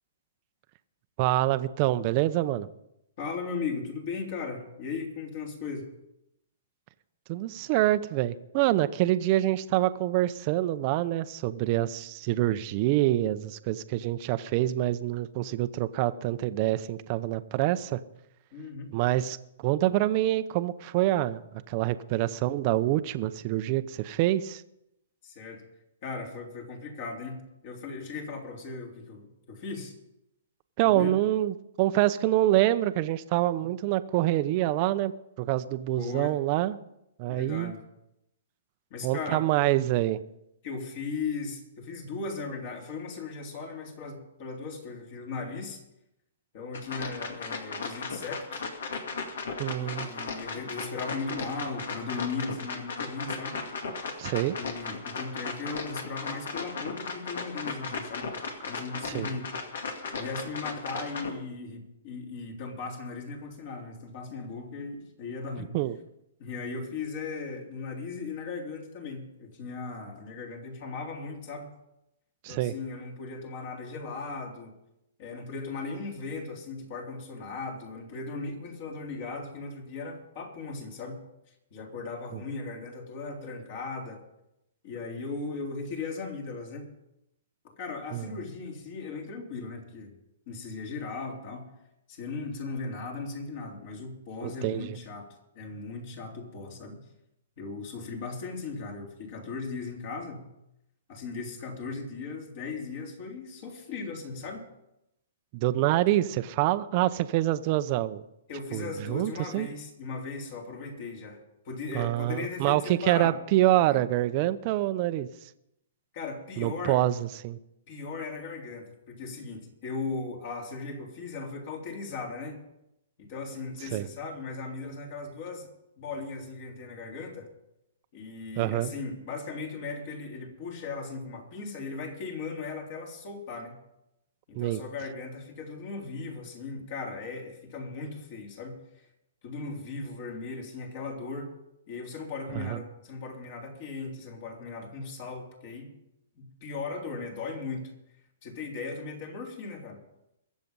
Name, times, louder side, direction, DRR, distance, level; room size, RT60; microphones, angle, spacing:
voice 1, 1.2-2.7 7.3-18.0 18.9-19.4 19.6-21.4 21.7-24.6 30.8-35.1 35.4-36.8 37.2-37.7 39.0-40.2 49.6-50.1 54.2-54.5 59.1-59.3 65.7-66.0 72.4-72.7 88.1-88.3 94.4-95.0 105.5-108.2 108.7-109.7 111.9-115.3 116.6-117.6 123.9-124.1 128.6-128.9 134.5-134.8 142.5-142.8, right 15 dB, 35° right, 13 dB, 0.7 m, -26 dB
voice 2, 3.2-5.9 18.5-18.9 25.2-25.6 26.0-27.4 27.6-29.9 30.8-31.2 36.0-36.4 37.3-37.8 38.9-39.5 40.6-45.8 46.5-48.6 49.8-53.6 54.5-58.3 58.6-59.5 60.1-65.7 66.4-71.7 72.5-74.7 75.2-81.2 81.7-84.2 84.8-86.9 87.8-90.1 90.5-91.7 92.1-97.0 97.6-100.5 101.1-104.7 108.5-113.4 113.9-114.0 116.1-117.0 117.9-122.6 123.2-125.7 126.0-127.5 128.1-133.7 134.5-138.8 139.4-141.5 141.9-145.9 146.4-147.9 148.4-150.0, left 4 dB, 45° left, 1 dB, 3.6 m, -37 dB
sound 1, 46.7-61.3, left 4 dB, 75° left, 2.2 m, -36 dB
22.5 x 7.5 x 5.4 m, 0.83 s
hypercardioid pair, 150°, 0 cm